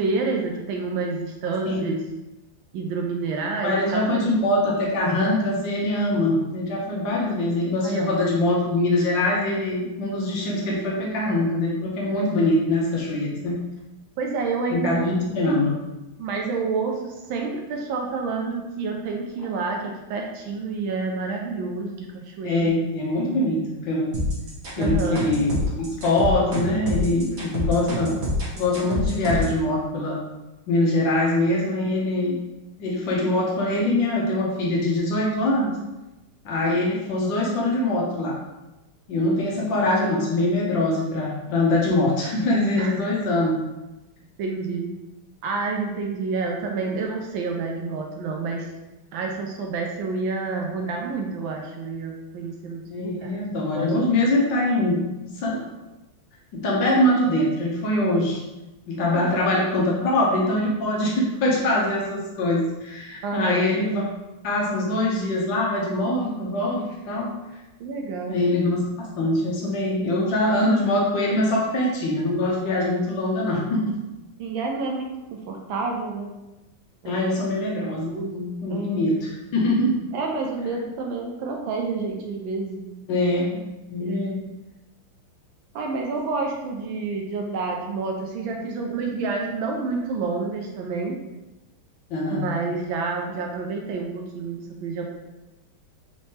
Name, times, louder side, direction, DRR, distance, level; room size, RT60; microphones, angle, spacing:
voice 1, 0.0-2.0 2.7-4.2 7.8-8.1 10.4-10.6 14.2-15.6 16.2-19.8 20.1-22.7 24.8-25.2 27.4-27.6 42.8-42.9 44.4-44.9 45.4-48.7 49.1-53.4 53.6-53.9 59.1-59.3 63.2-63.7 67.8-68.4 74.4-75.1 75.5-76.3 77.0-77.4 78.1-78.3 78.7-79.0 80.1-83.0 84.0-84.3 85.7-91.2 92.3-95.1, right 4 dB, 75° right, 1 dB, 1.2 m, -29 dB
voice 2, 3.6-13.6 14.7-15.8 22.4-24.1 24.8-25.6 26.0-28.1 28.5-30.2 30.7-32.4 32.8-35.7 36.4-38.4 39.1-43.6 52.9-55.0 55.3-55.7 56.5-58.4 58.9-64.0 64.4-67.3 68.2-73.8 77.0-80.0 83.1-84.4 92.1-92.5, left 1 dB, 70° left, -3 dB, 1.4 m, -23 dB
sound 1, 24.1-29.6, left 1 dB, 55° right, 1.7 m, -26 dB
4.3 x 3.2 x 2.8 m, 1.0 s
omnidirectional pair, 2.4 m